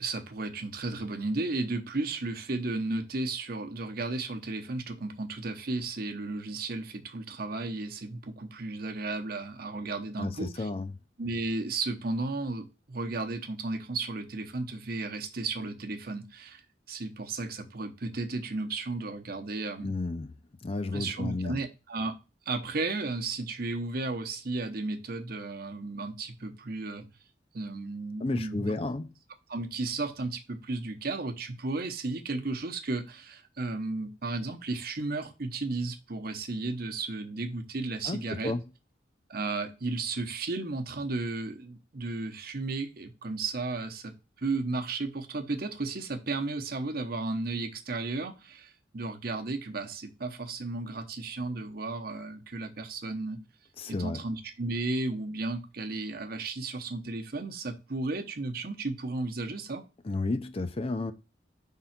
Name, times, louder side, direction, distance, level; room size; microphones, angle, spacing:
voice 1, 0.0-10.7 11.2-16.6 16.9-19.9 20.9-22.1 22.5-27.1 27.5-28.7 29.5-38.5 39.3-53.4 53.9-59.8, right 3 dB, 55° right, 0.9 m, -34 dB
voice 2, 10.2-10.9 19.8-20.3 20.6-21.6 28.2-29.1 38.1-38.6 53.8-54.2 60.0-61.1, left 2 dB, 30° left, 0.5 m, -32 dB
5.4 x 3.7 x 5.8 m
head